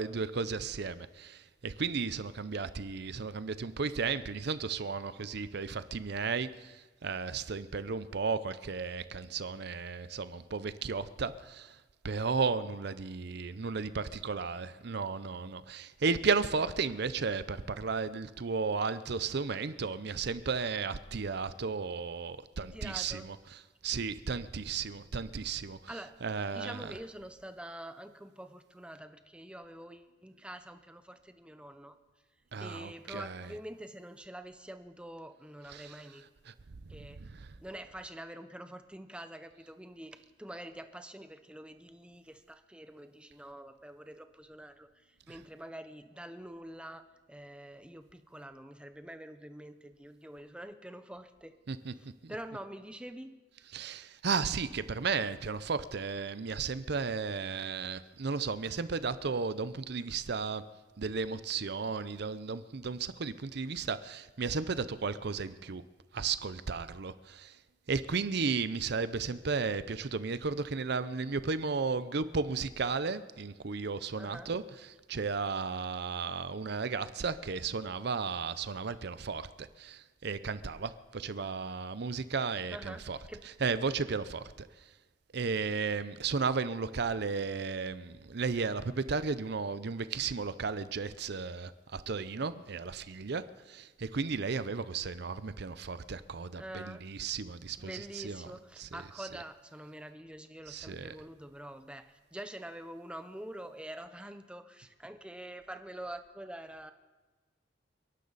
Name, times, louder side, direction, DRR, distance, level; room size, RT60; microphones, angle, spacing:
voice 1, 0.0-11.8 12.0-25.8 26.2-26.9 32.5-33.5 35.7-35.9 36.5-36.6 36.9-37.6 45.3-45.4 51.7-51.9 52.2-52.3 53.7-60.6 61.0-65.8 66.1-67.6 67.9-74.6 75.1-83.2 83.6-84.7 85.3-98.5 98.8-98.9 100.7-101.1, right 5 dB, 60° right, 14 dB, 0.6 m, -34 dB
voice 2, 22.7-23.3 25.9-26.2 26.5-32.0 32.6-36.2 36.9-37.2 37.6-47.0 47.3-51.5 52.0-53.3 53.6-53.7 74.2-74.5 82.7-83.5 96.6-97.0 97.8-106.9, right 1 dB, 5° right, 9 dB, 0.8 m, -46 dB
29.0 x 11.5 x 4.1 m, 1.2 s
head